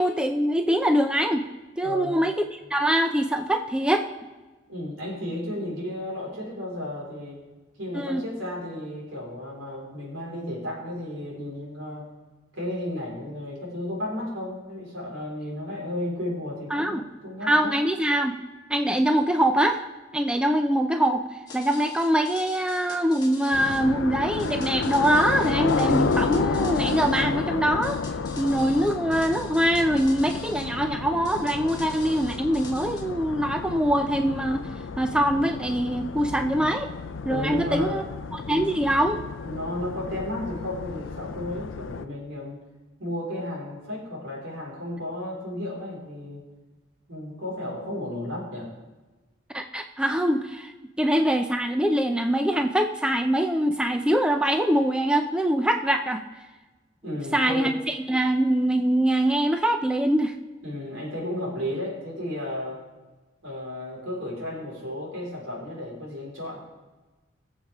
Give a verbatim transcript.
mua tiệm uy tín là được anh, chứ ờ. mua mấy cái tiệm tào lao thì sợ phết thiệt. Ừ, anh thì anh chưa nhìn cái lọ chiết đấy bao giờ, thì khi mà ừ. ta chiết ra thì kiểu mà mình mang đi để tặng ấy thì nhìn cái hình ảnh rồi các thứ có bắt mắt không? Vì sợ là nhìn nó lại hơi quê mùa thì không, không, không anh biết sao, anh để trong một cái hộp á, anh để trong một cái hộp là trong đấy có mấy cái vùng vùng giấy đẹp đẹp đồ đó, thì anh để mỹ phẩm mẹ gờ bàn ở trong đó, rồi nước nước hoa, rồi mấy cái nhỏ nhỏ nhỏ đó, rồi anh mua thêm anh đi. Hồi nãy mình mới nói có mua thêm uh, son với lại cu sạch với mấy, rồi ừ, anh có tính mua thêm gì không? Nó nó có tem mác gì không? Thì sợ không biết mình mua cái hàng fake hoặc là cái hàng không có thương hiệu ấy thì có vẻ không ổn lắm nhỉ? Không, cái đấy về xài là biết liền, là mấy cái hàng fake xài mấy xài xíu là nó bay hết mùi anh ơi, cái mùi hắc rạc à. Ừ, xài hàng xịn là mình nghe nó khác lên. Ừ, anh thấy cũng hợp lý đấy. Thế thì uh, uh, cứ gửi cho anh một số cái sản phẩm như để có gì anh chọn.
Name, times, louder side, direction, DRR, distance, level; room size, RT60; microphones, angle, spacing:
voice 1, 0.0-1.4 1.8-4.0 7.9-8.2 16.7-17.0 17.4-18.3 18.7-19.8 20.1-21.2 21.5-28.0 28.4-34.6 35.0-36.9 37.2-38.0 38.5-39.2 49.5-56.2 57.3-60.3, right 1 dB, 5° right, 5 dB, 0.5 m, -23 dB
voice 2, 1.8-2.3 4.7-7.4 7.8-12.0 12.5-17.7 37.3-38.0 38.5-38.8 39.4-42.6 43.0-46.4 47.1-48.7 57.0-57.7 60.6-62.8 63.4-66.6, left 1 dB, 90° right, -3 dB, 4.5 m, -33 dB
sound 1, 21.5-23.8 24.4-27.3 27.8-30.7 31.2-33.0, left 3 dB, 20° left, 1.8 m, -44 dB
sound 2, 23.5-42.1, left 4 dB, 75° left, 0.5 m, -31 dB
21.0 x 7.3 x 3.6 m, 1.2 s
head